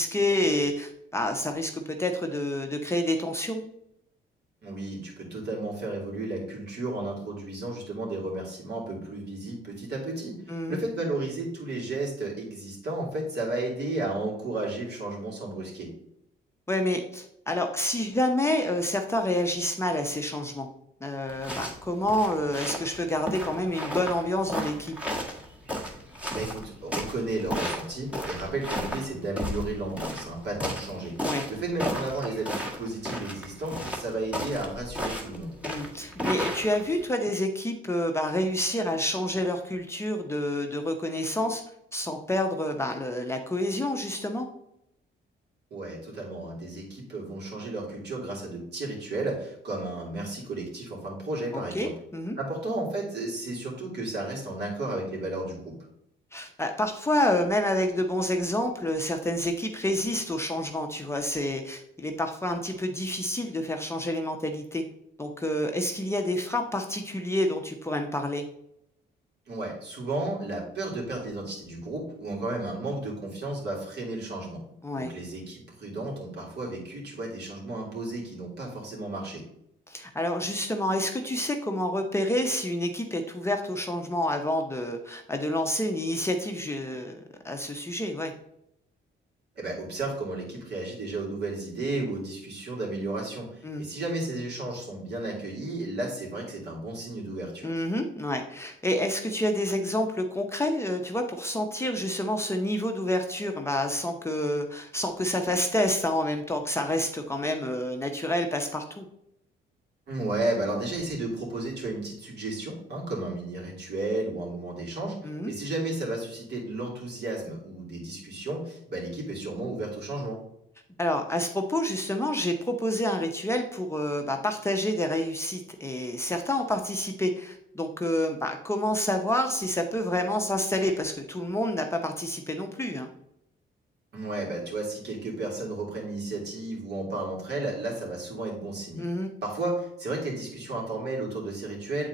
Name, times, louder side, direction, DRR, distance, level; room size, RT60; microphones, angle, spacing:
voice 1, 0.0-3.6 10.5-10.8 16.7-20.7 21.0-24.9 31.2-31.4 35.6-41.6 41.9-44.5 51.5-52.4 56.3-64.8 65.2-68.4 74.8-75.1 79.9-87.2 87.4-88.3 93.6-93.9 97.6-109.0 115.2-115.5 121.0-133.1 139.0-139.3, left 1 dB, 15° left, 3 dB, 0.8 m, -28 dB
voice 2, 4.6-15.9 26.3-31.1 31.5-35.5 45.7-51.9 52.4-55.8 69.5-74.6 75.0-79.4 89.5-97.7 110.1-115.2 115.5-120.4 134.1-139.0 139.4-142.1, right 2 dB, 55° right, -3 dB, 2.9 m, -33 dB
sound 1, 21.3-37.0, equal, 5° right, 1.5 m, -34 dB
8.0 x 4.1 x 3.8 m, 0.77 s
cardioid pair, 90°, 20 cm